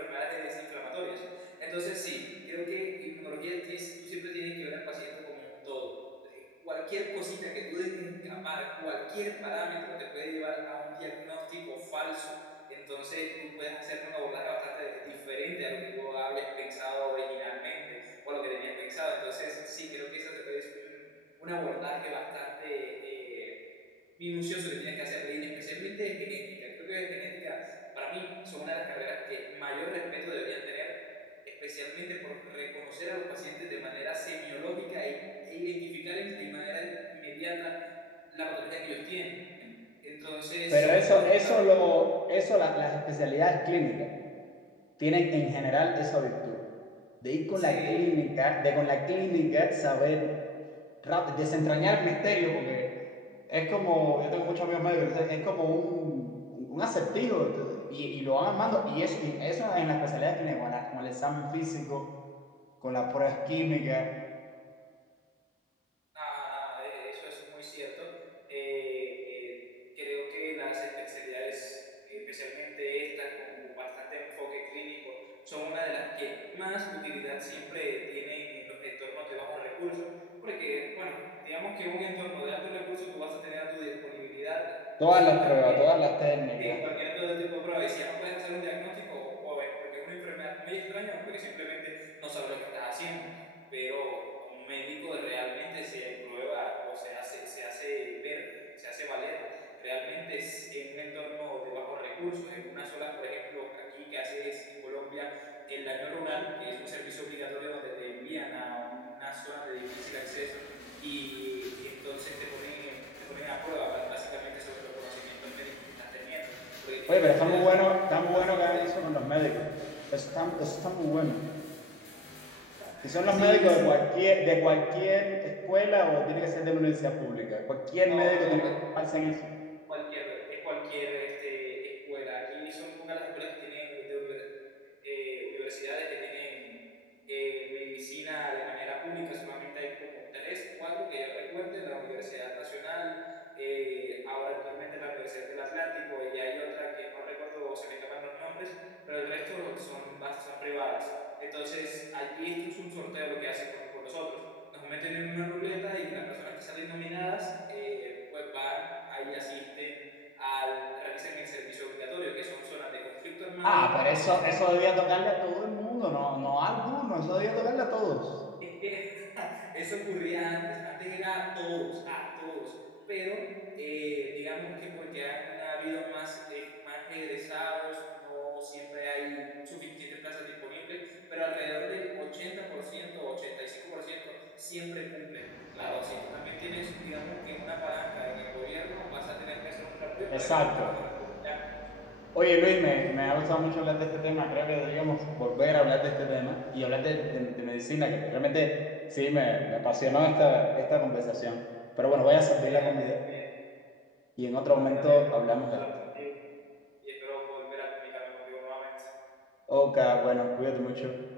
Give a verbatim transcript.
enfermedades de desinflamatorias. Entonces sí, creo que inmunología tú siempre tienes que ver al paciente como un todo. Cualquier cosita que tú dejes escapar, cualquier parámetro te puede llevar a un diagnóstico falso. Entonces tú puedes hacer un abordaje bastante diferente a lo que tú habías pensado originalmente o a lo que tenías pensado. Entonces sí, creo que eso te puede ser un abordaje bastante eh, minucioso que tienes que hacer, y especialmente de genética. Creo que de genética para mí son una de las carreras que mayor respeto deberían tener, especialmente por reconocer a los pacientes de manera semiológica e, e identificar de manera inmediata la patología que ellos tienen. Entonces, pero eso, eso, lo, eso las, las especialidades clínicas tienen en general esa virtud de ir con sí. la clínica, de con la clínica saber rápido, desentrañar el misterio, porque es como, yo tengo muchos amigos médicos, es como un, un acertijo y, y lo van armando, y eso, y eso en las especialidades clínicas, con, la, con el examen físico, con las pruebas químicas. Son una de las que más utilidad siempre tienen en los entornos de bajos recursos, porque, bueno, digamos que en un entorno de altos recursos tú vas a tener a tu disponibilidad todas las pruebas, todas las técnicas, de cualquier todo tipo de pruebas, y si ya no puedes hacer un diagnóstico, o ver, porque es una enfermedad muy extraña, porque simplemente no sabes lo que estás haciendo, pero un médico realmente se prueba o se hace, se hace ver, se hace valer. Realmente es en un entorno de bajos recursos, en una sola, por ejemplo, aquí que haces en Colombia, el daño rural, que es un servicio obligatorio donde te envían a una zona de difícil acceso y, y entonces te ponen, te ponen a prueba básicamente sobre los conocimientos médicos que estás teniendo. Porque oye, pero está muy bueno, está muy bueno que hagan eso con los médicos, eso está, eso está muy bueno. Si son los sí, médicos de cualquier, de cualquier escuela o tiene que ser de la universidad pública, cualquier no, médico no, tiene que ocuparse en eso. Cualquier, es cualquier este, escuela. Aquí son una de las escuelas que tienen de, eh, universidades que tienen eh, medicina de manera pública, solamente hay como tres, cuatro que yo recuerde, la Universidad Nacional, eh, ahora actualmente la Universidad del Atlántico, y hay otra que no recuerdo, se me escapan los nombres, pero el resto son, son privadas. Entonces, aquí esto es un sorteo lo que hacen con, con nosotros. Nos meten en una ruleta y las personas que salen nominadas, eh, pues van, ahí asisten al, realizan el servicio obligatorio, que son zonas de conflicto armado. Ah, pero eso, eso debía tocarle a todo el mundo, no, no a algunos, eso debía tocarle a todos. Eso ocurría antes, antes era a todos, a todos, pero eh, digamos que porque han habido más, eh, más egresados, no siempre hay suficientes plazas disponibles, pero alrededor del ochenta por ciento o ochenta y cinco por ciento siempre cumplen. Claro, si tú también tienes, digamos, que una palanca en el gobierno, vas a tener que hacer un cambio. Exacto. Oye Luis, me, me ha gustado mucho hablar de este tema, creo que deberíamos volver a hablar de este tema y hablar de, de, de medicina, que realmente sí me, me apasionó esta, esta conversación. Pero bueno, voy a servir la comida y en otro momento hablamos de esto. Y espero volver a comunicarme contigo nuevamente. Ok, bueno, cuídate mucho.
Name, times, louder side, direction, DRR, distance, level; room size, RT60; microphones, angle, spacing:
voice 1, 0.0-5.9 6.2-12.3 12.7-21.1 21.4-23.6 24.2-30.9 31.4-35.2 35.5-37.8 38.3-39.3 39.6-39.7 40.0-41.5 47.6-48.0 66.1-68.1 68.5-69.5 70.0-71.8 72.1-75.1 75.5-80.1 80.4-84.8 85.2-85.8 86.6-93.3 93.7-98.4 98.8-110.6 111.0-113.0 113.3-116.5 116.8-117.8 118.3-118.5 118.7-118.8 122.5-123.8 128.0-129.1 129.9-134.5 135.0-136.8 137.3-143.2 143.6-148.7 149.1-151.1 151.4-154.4 154.7-160.0 160.4-163.9 164.2-164.3 168.6-172.7 173.1-173.4 173.8-181.0 181.3-185.5 185.7-191.7 202.6-202.9 203.3-203.4 204.8-205.3 205.7-206.4 207.0-209.1, equal, 30° right, -4 dB, 1.9 m, -38 dB
voice 2, 40.7-44.1 45.0-46.6 47.2-50.3 51.0-52.9 53.5-62.1 62.8-64.1 85.0-86.8 117.1-119.6 120.1-121.4 123.0-128.7 129.0-129.4 163.6-168.3 190.3-190.9 192.3-198.7 199.1-201.6 202.0-203.2 204.4-205.8 209.7-211.1, left 2 dB, 25° left, 2 dB, 0.7 m, -27 dB
sound 1, 109.7-123.5, left 1 dB, 60° left, 2.4 m, -50 dB
sound 2, 185.3-197.4, equal, 75° left, 1.7 m, -49 dB
20.5 x 7.3 x 2.4 m, 2.2 s
head